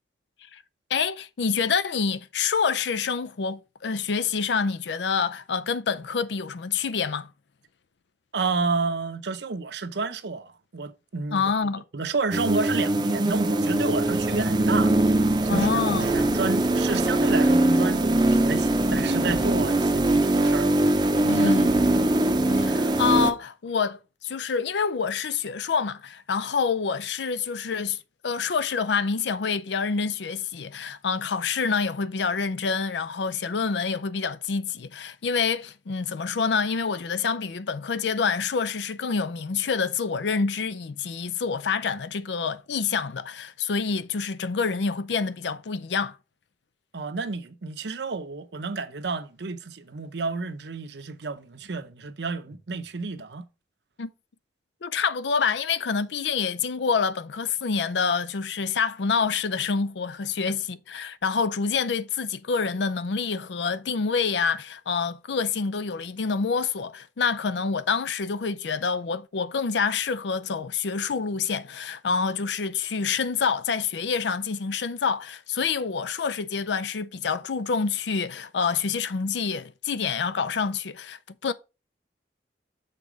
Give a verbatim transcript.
哎，你觉得你硕士生活呃学习上，你觉得呃跟本科比有什么区别吗？嗯，首先我是专硕，我嗯，我的啊我的硕士生活是两年的，我觉得对我来说区别很大。就是我哦是专是相对来说更专注于学习，但是在做一些具体的事儿。你呢？哦，我就是因为我是学硕嘛，然后我是就是呃硕士的话，明显会比较认真学习，嗯、考试呢也会比较认真，然后写论文也会比较积极。因为嗯怎么说呢？因为我觉得相比于本科阶段，硕士是更有明确的自我认知以及自我发展的这个意向的，所以就是整个人也会变得比较不一样。哦，那你你其实我我我能感觉到你对自己的目标认知一直是比较明确的，你是比较有内驱力的啊。就差不多吧，因为可能毕竟也经过了本科四年的，就是瞎胡闹式的生活和学习，然后逐渐对自己个人的能力和定位呀，呃，个性都有了一定的摸索。那可能我当时就会觉得我我更加适合走学术路线，然后就是去深造，在学业上进行深造。所以我硕士阶段是比较注重去呃学习成绩绩点要搞上去。不不。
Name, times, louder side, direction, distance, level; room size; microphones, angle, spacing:
voice 1, 0.9-7.3 11.3-11.8 15.5-16.2 21.2-21.7 22.6-46.2 54.0-54.1 54.8-81.5, left 5 dB, 75° left, 0.5 m, -27 dB
voice 2, 8.3-11.4 11.9-15.0 15.4-20.8 21.2-21.6 46.9-53.4, right 4 dB, 70° right, 0.7 m, -30 dB
sound 1, 12.3-23.3, right 1 dB, 25° right, 0.6 m, -22 dB
6.7 x 4.0 x 4.9 m
head